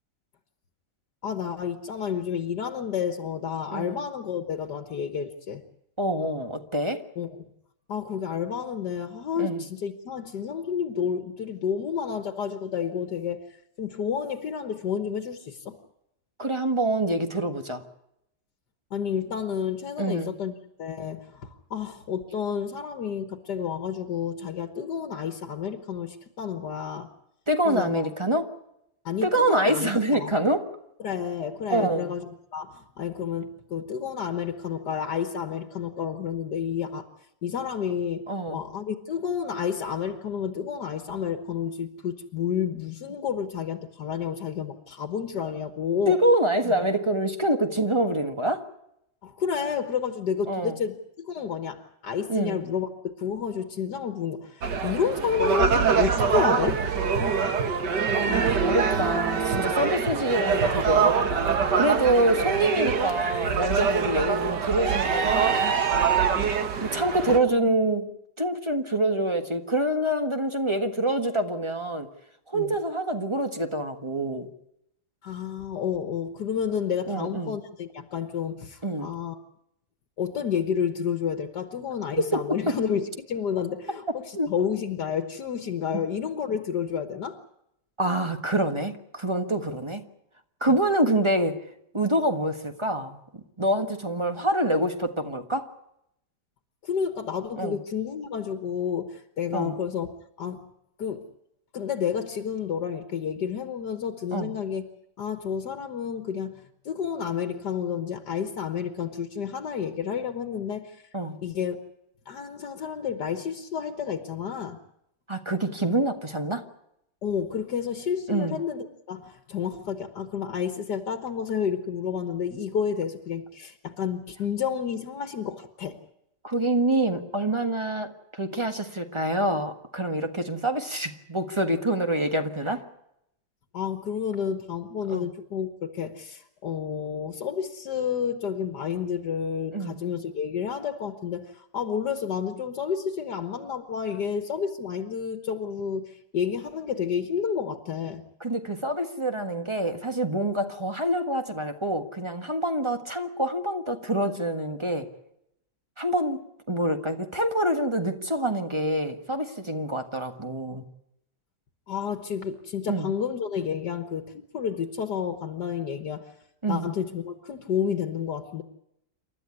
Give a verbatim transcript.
아, 나 있잖아. 요즘에 일하는 데서 나 응. 알바하는 거 내가 너한테 얘기해줬지. 어, 어, 어때? 어. 아, 거기 알바하는데, 아, 응. 진짜 이상한 진상 손님들이 너무 많아져가지고, 나 이거 되게 좀 조언이 필요한데 조언 좀 해줄 수 있어? 그래, 한번 얘기 들어보자. 아니, 일단은 최근에 응. 있었던 일인데, 아, 어떤 사람이 갑자기 와가지고 자기가 뜨거운 아이스 아메리카노를 시켰다는 거야. 뜨거운 그래서 내가, 아메리카노? 아니, 뜨거운 뜨거운 아이스 아메리카노. 아메리카노? 그래, 그래. 어. 그래가지고 내가, 아니, 그러면 그 뜨거운 아메리카노일까요? 아이스 아메리카노일까요? 그랬는데, 이, 아, 이 사람이, 어. 와, 아니, 뜨거운 아이스 아메리카노면 뜨거운 아이스 아메리카노지, 도대체 뭘, 무슨 거를 자기한테 바라냐고, 자기가 막 바본 줄 아냐고. 뜨거운 아이스 아메리카노를 시켜놓고 진상을 부리는 거야? 아, 그래. 그래가지고 내가 어. 도대체 뜨거운 거냐, 아이스냐를 응. 물어봤는데, 그거 가지고 진상을 부른 거야. 이런 상황에서 내가 어떻게 해야 돼? 아, 어렵다. 진짜 서비스직이라 그렇거든. 그래도 손님이니까 먼저 얘기 좀 들어주는 게, 참고 들어준, 틈 좀 들어줘야지. 그런 사람들은 좀 얘기 들어주다 보면 혼자서 음. 화가 누그러지겠더라고. 아, 어, 어. 그러면은 내가 응, 응, 다음번에는 약간 좀, 응. 아, 어떤 얘기를 들어줘야 될까? 뜨거운 아이스 아메리카노를 시키신 분한테 혹시 더우신가요? 추우신가요? 이런 거를 들어줘야 되나? 아, 그러네. 그건 또 그러네. 그분은 근데 의도가 뭐였을까? 너한테 정말 화를 내고 싶었던 걸까? 그러니까 나도 그게 어, 궁금해가지고 내가 어, 그래서 아, 그 근데 내가 지금 너랑 이렇게 얘기를 해보면서 드는 어. 생각이 아, 저 사람은 그냥 뜨거운 아메리카노든지 아이스 아메리카노 둘 중에 하나를 얘기를 하려고 했는데 어. 이게 항상 사람들이 말 실수할 때가 있잖아. 아, 그게 기분 나쁘셨나? 어, 그렇게 해서 실수를 응. 했는데 내가 정확하게 아, 그러면 아이스세요? 따뜻한 거세요? 이렇게 물어봤는데 이거에 대해서 그냥 약간 빈정이 상하신 것 같아. 고객님, 얼마나 불쾌하셨을까요? 그럼 이렇게 좀 서비스 목소리 톤으로 얘기하면 되나? 아, 그러면은 다음번에는 어, 조금 그렇게, 어, 서비스적인 마인드를 응. 가지면서 얘기를 해야 될 것 같은데, 아, 몰라서 나는 좀 서비스적이 안 맞나 봐. 이게 서비스 마인드적으로 얘기하는 게 되게 힘든 것 같아. 근데 그 서비스라는 게 사실 뭔가 더 하려고 하지 말고 그냥 한 번 더 참고 한 번 더 들어주는 게 한 번, 뭐랄까, 그 템포를 좀 더 늦춰가는 게 서비스직인 것 같더라고. 아, 지금 진짜 응, 방금 전에 얘기한 그 템포를 늦춰서 간다는 얘기가 응. 나한테 정말 큰 도움이 되는 것 같은데.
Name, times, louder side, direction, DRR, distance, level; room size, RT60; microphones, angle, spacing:
voice 1, 1.2-5.6 7.2-7.5 7.9-13.4 13.8-15.8 18.9-27.1 27.7-28.1 29.1-30.4 31.0-37.1 37.4-46.2 46.6-46.8 49.2-51.0 51.2-56.8 67.5-67.7 72.5-72.8 75.2-79.4 80.2-87.4 96.8-100.1 100.4-100.6 101.0-101.3 101.7-104.8 105.2-111.0 111.4-111.8 112.3-114.8 117.2-126.0 133.7-148.2 161.9-166.3 166.7-168.6, left 7 dB, 80° left, 8 dB, 1.9 m, -30 dB
voice 2, 6.0-7.0 9.4-9.6 16.4-17.8 20.0-20.3 27.5-28.5 29.2-30.6 31.7-32.1 38.3-38.6 46.1-48.6 50.5-50.8 52.3-52.6 58.1-65.8 66.8-68.1 68.4-72.1 72.5-74.5 77.1-77.6 78.8-79.1 82.1-82.7 84.3-84.5 88.0-90.0 90.6-91.6 91.9-95.7 97.6-97.8 99.5-99.7 104.3-104.5 111.1-111.4 115.3-116.6 118.3-118.6 126.4-132.8 135.1-135.3 139.7-140.0 148.4-155.1 156.0-156.4 156.7-160.8 162.9-163.1 166.6-166.9, right 1 dB, 20° right, 6 dB, 1.4 m, -26 dB
sound 1, 54.6-67.4, right 6 dB, 90° right, 2.1 m, -24 dB
28.5 x 12.5 x 9.7 m, 0.79 s
omnidirectional pair, 1.8 m